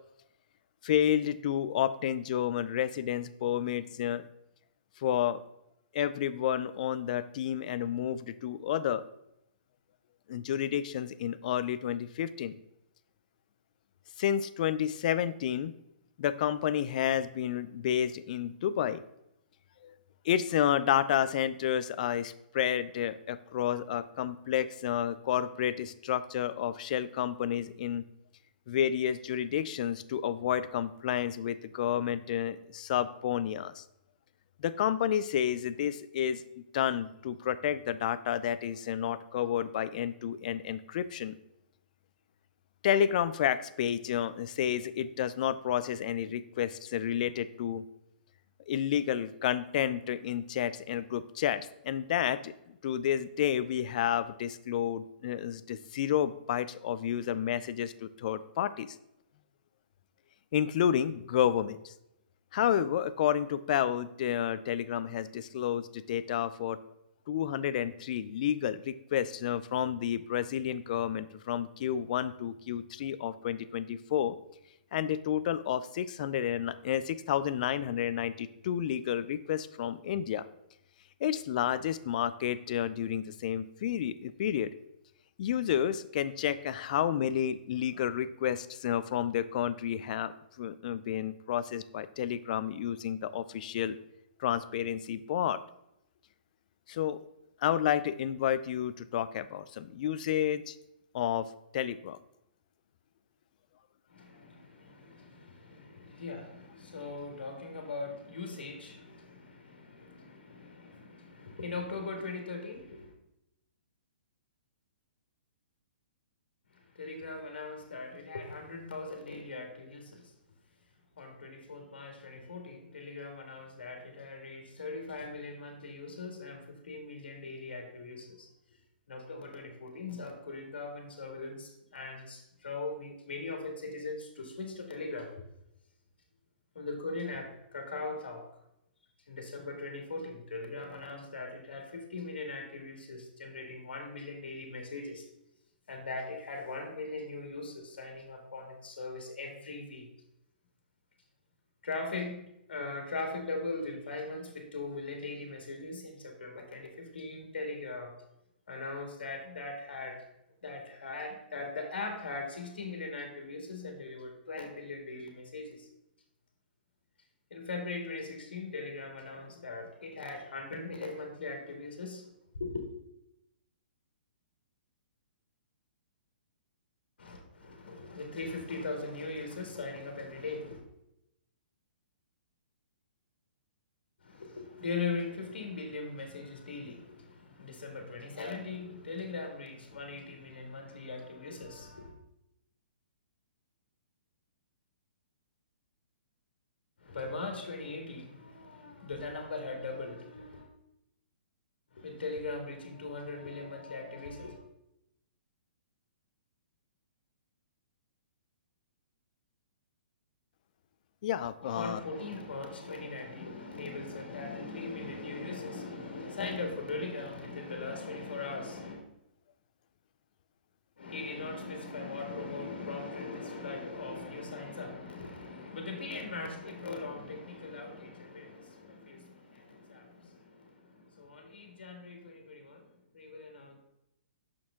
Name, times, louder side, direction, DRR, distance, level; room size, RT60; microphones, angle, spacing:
voice 1, 0.8-4.2 5.0-5.4 5.9-9.0 10.3-12.6 14.2-15.7 16.2-19.0 19.8-19.9 20.2-28.0 28.7-33.8 34.6-36.4 36.7-41.4 42.8-47.8 48.7-52.5 52.8-59.0 60.5-61.9 62.5-66.8 67.3-74.3 74.9-80.5 81.2-84.7 85.4-90.3 90.6-94.0 94.4-95.6 96.9-97.2 97.6-100.8 101.1-102.2 211.2-212.0, left 10 dB, 50° left, 15 dB, 0.4 m, -30 dB
voice 2, 104.1-113.1 116.7-120.3 121.2-128.5 129.1-135.3 136.8-138.5 139.3-145.3 145.9-150.1 151.8-158.1 158.7-160.2 160.6-165.9 167.5-172.8 177.2-180.8 184.2-192.2 197.0-200.7 201.9-204.6 211.6-219.0 221.0-232.9 233.1-233.8, left 3 dB, 80° left, 3 dB, 1.8 m, -40 dB
6.4 x 6.0 x 3.6 m, 0.83 s
hypercardioid pair, 145°, 5 cm